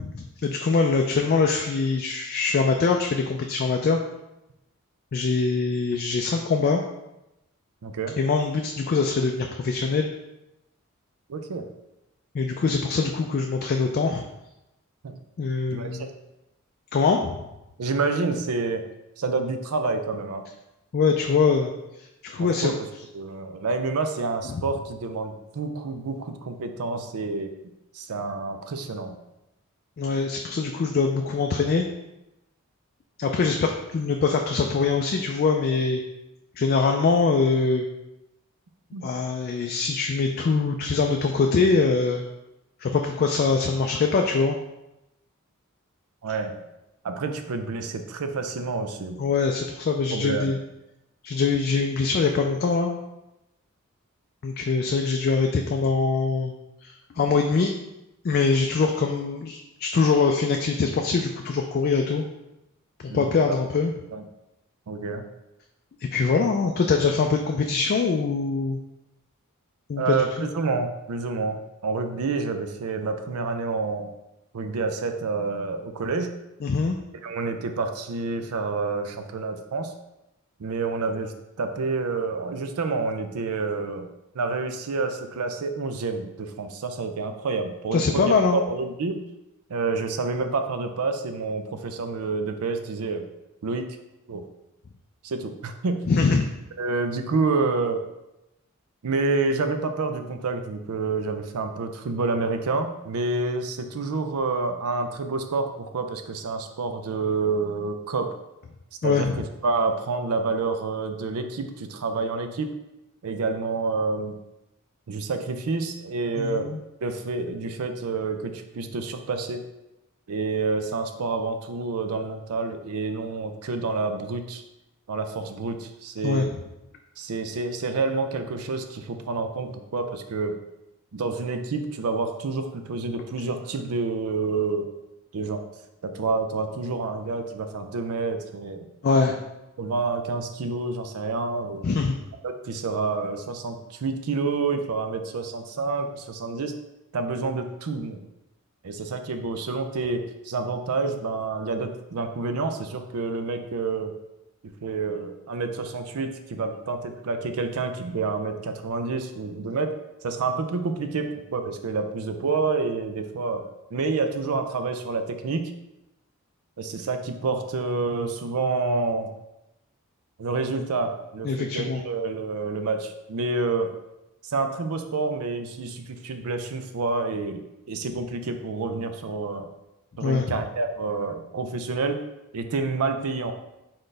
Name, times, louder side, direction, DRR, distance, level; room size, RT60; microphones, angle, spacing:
voice 1, 0.0-4.0 5.1-6.8 8.2-10.1 12.3-14.3 15.4-16.1 16.9-17.4 20.9-21.7 22.2-22.8 30.0-31.8 33.2-36.0 36.6-37.9 39.0-42.2 42.8-44.6 49.2-50.6 51.2-53.0 54.4-56.5 56.8-57.7 58.2-62.2 63.0-63.9 66.0-68.8 69.9-70.2 76.6-77.0 87.9-88.6 96.1-96.4 109.0-109.2 116.4-116.8 126.2-126.4 139.0-139.3 141.8-142.1 171.4-172.0 180.2-180.5, left 4 dB, 45° left, 2 dB, 0.3 m, -23 dB
voice 2, 7.8-8.2 11.3-11.7 15.0-15.2 15.7-16.1 17.8-18.9 19.2-20.4 22.4-22.9 23.1-27.5 27.9-29.2 38.9-39.1 46.2-46.6 47.0-49.2 50.1-50.5 63.1-63.6 64.1-64.3 64.9-65.2 70.0-74.1 74.5-76.3 77.2-79.9 80.6-84.1 84.3-89.2 89.7-93.2 93.6-94.0 94.3-94.5 95.2-96.0 96.8-98.1 99.0-108.3 109.0-112.7 113.2-114.4 115.1-116.7 117.0-119.6 120.3-124.6 125.1-126.5 127.2-130.6 131.1-134.9 135.3-135.6 136.0-138.9 139.8-141.9 142.4-146.7 147.1-148.2 148.8-154.2 154.6-160.0 160.2-165.7 166.8-169.3 170.4-173.9 174.4-179.7 180.2-182.2 182.5-183.5, right 4 dB, 85° right, 7 dB, 0.5 m, -28 dB
4.2 x 3.9 x 3.3 m, 0.93 s
head